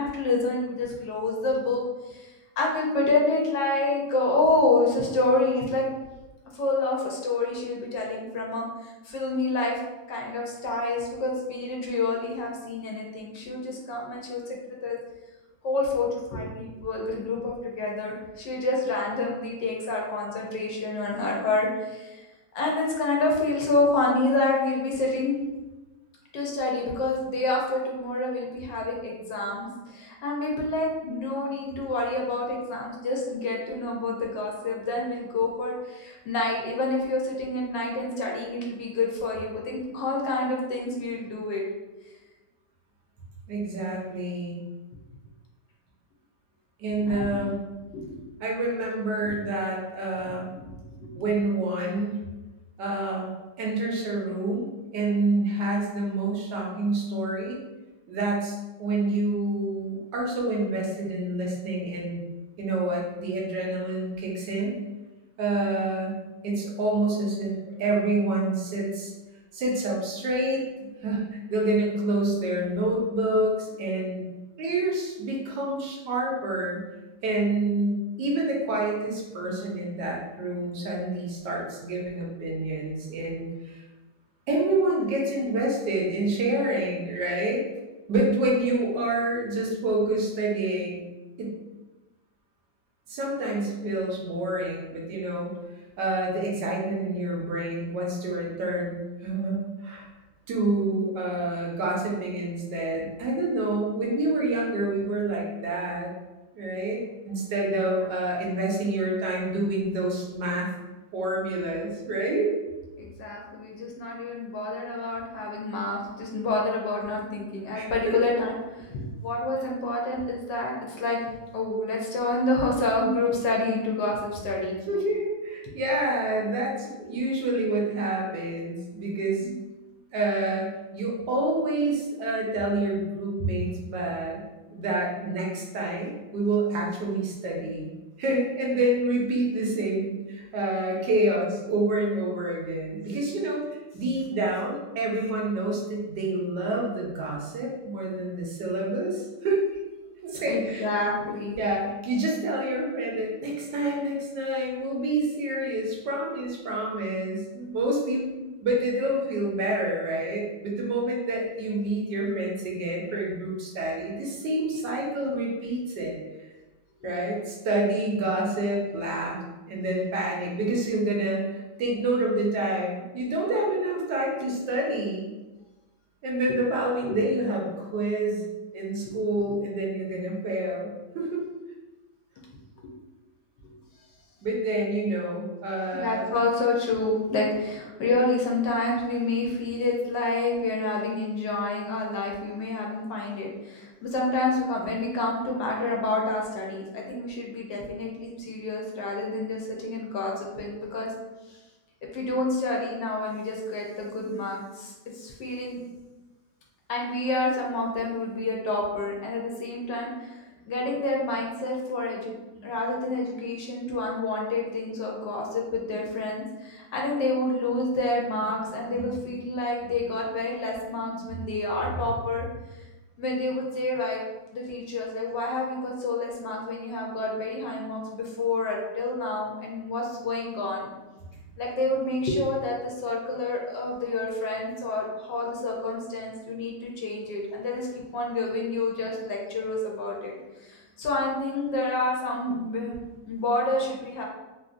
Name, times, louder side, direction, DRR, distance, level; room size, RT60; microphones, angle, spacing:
voice 1, 0.0-5.9 6.5-9.8 10.1-15.0 15.6-22.2 22.5-25.4 26.3-41.6 47.0-47.4 47.9-48.2 49.2-49.4 50.7-51.4 107.7-107.8 108.5-108.9 113.0-124.8 129.4-129.5 133.6-133.7 134.0-134.2 142.9-143.4 145.2-145.3 150.5-151.6 161.9-162.0 167.0-167.1 176.5-176.6 177.0-177.2 179.0-179.5 182.8-182.9 183.6-183.7 185.9-201.1 202.1-205.8 206.9-210.4 210.7-212.3 212.6-222.4 223.2-224.2 224.5-230.9 231.6-240.4 240.6-242.9 243.3-244.2, left 2 dB, 80° left, -1 dB, 1.3 m, -28 dB
voice 2, 43.5-44.6 46.8-47.6 48.4-50.5 51.1-52.2 52.8-53.3 53.6-54.7 54.9-57.6 58.1-62.2 62.6-64.8 65.4-66.2 66.4-69.1 69.5-74.2 74.6-76.8 77.2-83.8 84.5-87.6 88.1-91.1 91.4-91.5 93.1-95.5 96.0-100.1 100.5-106.1 106.5-107.0 107.2-110.7 111.1-112.5 117.7-118.2 124.9-129.5 130.1-134.4 134.7-137.9 138.2-143.6 143.9-149.6 150.2-150.9 151.6-158.3 158.6-166.1 167.0-169.4 169.7-175.3 176.2-178.4 178.7-181.4 184.4-186.4 218.8-219.2 221.1-221.5, right 2 dB, 75° right, -2 dB, 1.4 m, -28 dB
3.3 x 2.5 x 2.4 m, 1.1 s
omnidirectional pair, 1.9 m